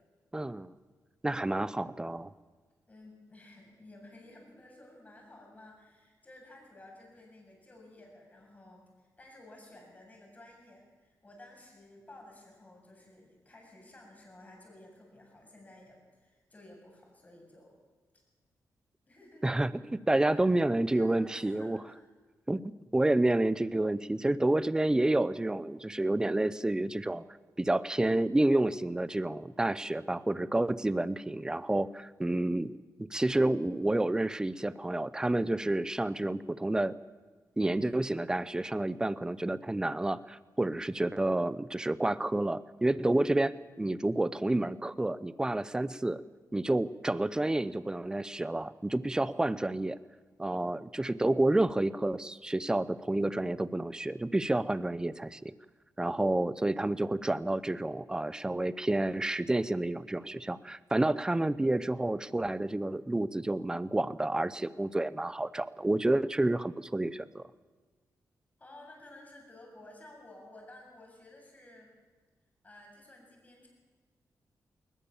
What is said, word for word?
嗯，那还蛮好的哦。嗯，也不也不能说蛮好的吧，就是它主要针对那个就业的，然后但是我选的那个专业，我当时报的时候就是开始上的时候，它就业特别好，现在也就业不好，所以就大家都面临这个问题，我我也面临这个问题。其实德国这边也有这种，就是有点类似于这种比较偏应用型的这种大学吧，或者是高级文凭。然后，嗯，其实我有认识一些朋友，他们就是上这种普通的研究型的大学，上到一半可能觉得太难了，或者是觉得就是挂科了。因为德国这边，你如果同一门课你挂了三次，你就整个专业你就不能再学了，你就必须要换专业。呃，就是德国任何一科学校的同一个专业都不能学，就必须要换专业才行。然后，所以他们就会转到这种呃稍微偏实践性的一种这种学校。反倒他们毕业之后出来的这个路子就蛮广的，而且工作也蛮好找的。我觉得确实是很不错的一个选择。哦，那可能是德国，像我，我当我学的是呃计算机编程。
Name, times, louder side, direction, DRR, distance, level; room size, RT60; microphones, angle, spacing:
voice 1, 0.3-0.7 1.2-2.3 19.4-21.8 22.5-27.2 27.6-32.8 33.1-36.9 37.6-46.2 46.5-50.0 50.4-55.5 56.0-67.4, right 1 dB, 10° right, 16 dB, 0.7 m, -29 dB
voice 2, 2.9-17.8 19.1-19.5 20.3-22.1 50.4-51.0 68.6-71.9 72.6-73.7, left 1 dB, 25° left, 0 dB, 7.6 m, -54 dB
20.5 x 20.5 x 7.2 m, 1.4 s
wide cardioid pair, 125°, 6 cm